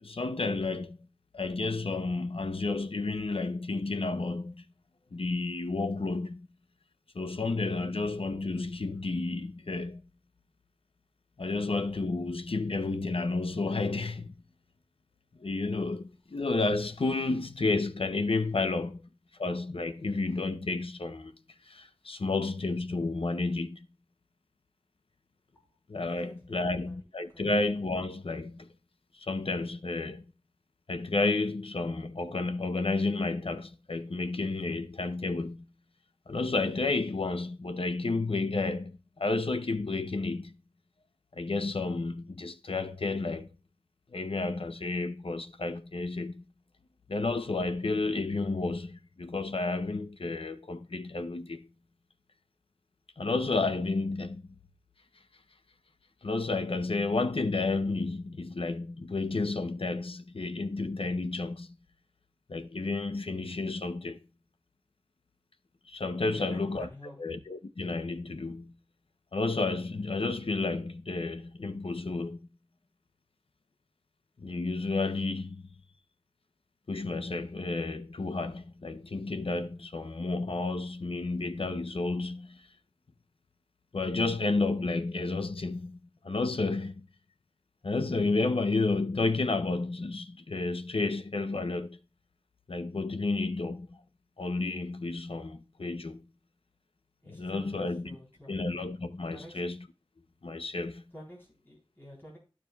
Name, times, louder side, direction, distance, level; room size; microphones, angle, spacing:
voice 1, 0.0-1.0 1.3-4.6 5.1-6.5 7.1-10.0 11.4-14.3 15.4-19.0 19.4-21.3 21.6-23.9 25.9-28.7 29.1-30.2 30.9-35.7 36.3-40.6 41.3-43.5 44.1-46.4 47.1-51.7 53.2-54.4 56.2-61.8 62.5-64.2 65.9-66.9 67.2-68.7 69.3-72.4 74.4-75.6 76.9-82.7 83.9-87.1 87.8-92.0 92.7-93.9 94.4-96.2 97.3-98.1 98.5-99.8 100.4-101.0, left 3 dB, 85° left, 0.7 m, -31 dB
voice 2, 26.0-27.0 27.3-27.6 66.2-67.2 97.2-98.7 99.3-99.6 101.1-102.4, equal, 25° left, 3.6 m, -50 dB
13.5 x 4.9 x 2.3 m
wide cardioid pair, 40°, 9 cm